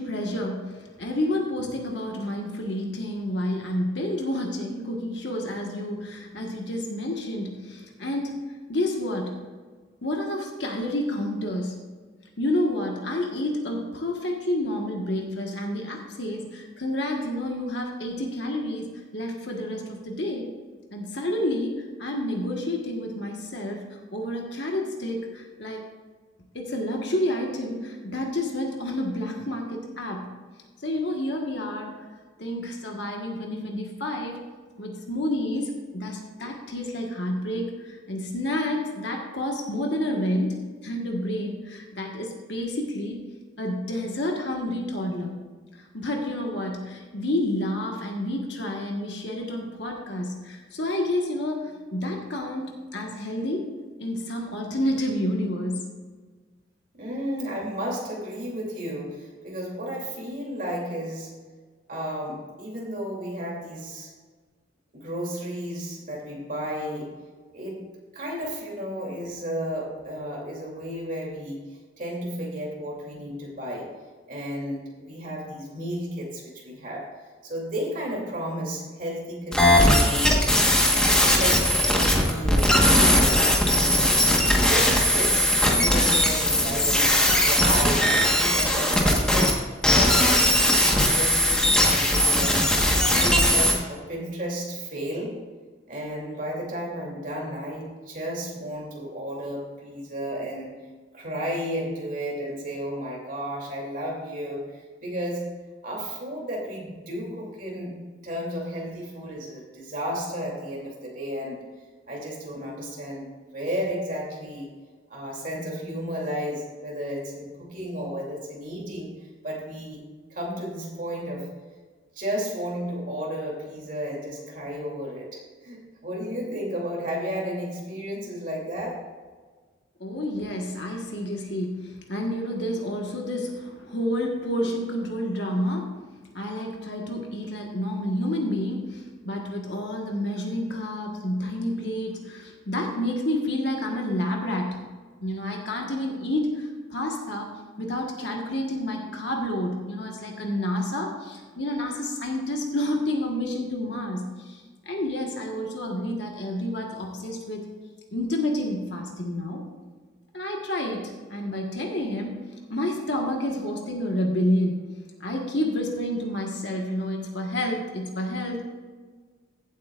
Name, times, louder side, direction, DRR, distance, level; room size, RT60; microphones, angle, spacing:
voice 1, 0.0-8.3 8.7-9.4 10.0-11.7 12.4-20.5 20.9-25.9 26.5-30.3 30.8-31.9 32.4-34.4 34.8-43.2 43.6-45.3 45.8-53.7 54.0-55.9 130.0-135.9 136.3-144.8 145.2-147.5 147.8-157.7 158.1-159.7 160.3-162.4 162.7-164.8 165.2-168.7, left 1 dB, 65° left, 0 dB, 1.5 m, -29 dB
voice 2, 56.9-61.3 61.9-64.1 64.9-67.2 67.5-67.8 68.1-73.9 74.3-77.1 77.4-80.5 81.2-83.5 84.5-92.6 93.1-95.4 95.9-100.8 101.1-111.6 112.1-114.7 115.1-119.1 119.4-120.0 120.3-121.5 122.1-129.0, equal, 45° right, -2 dB, 2.9 m, -33 dB
sound 1, 79.5-89.5 89.8-93.7, left 1 dB, 5° left, 1.3 m, -20 dB
16.0 x 8.2 x 2.5 m, 1.4 s
head